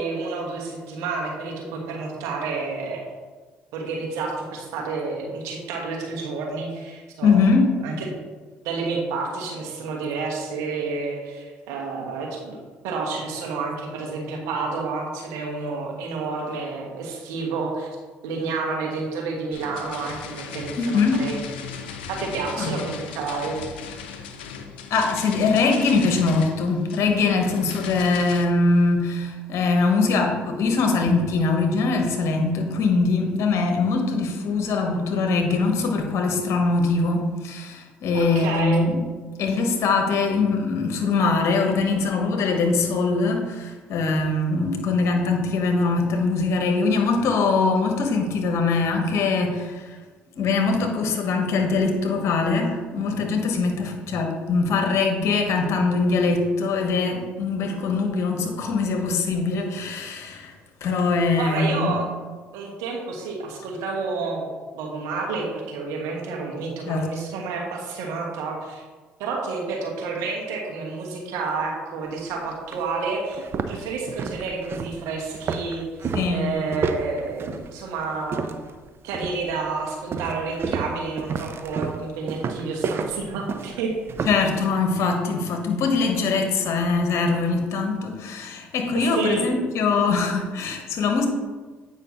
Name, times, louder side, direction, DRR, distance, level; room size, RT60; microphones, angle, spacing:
voice 1, 0.0-3.0 3.7-7.4 7.8-8.1 8.6-12.6 12.8-17.9 18.2-21.3 22.1-23.6 38.1-38.8 61.4-62.1 62.5-64.5 64.7-68.8 69.2-73.4 73.7-75.8 76.3-78.5 79.0-83.9 88.9-89.5, right 4 dB, 75° right, 0 dB, 1.4 m, -29 dB
voice 2, 7.2-7.7 20.8-21.2 22.6-22.7 24.9-39.0 39.4-50.0 50.4-60.5 60.8-61.9 66.8-67.0 76.1-76.5 84.2-91.3, left 4 dB, 60° left, 3 dB, 1.3 m, -22 dB
sound 1, 19.5-28.5, left 6 dB, 90° left, 0.5 m, -38 dB
sound 2, 72.1-72.2 72.7-72.8 73.3-78.8 79.1-79.5 80.1-84.5, right 5 dB, 50° right, 0.6 m, -30 dB
8.5 x 5.4 x 3.2 m, 1.4 s
hypercardioid pair, 60°, 5 cm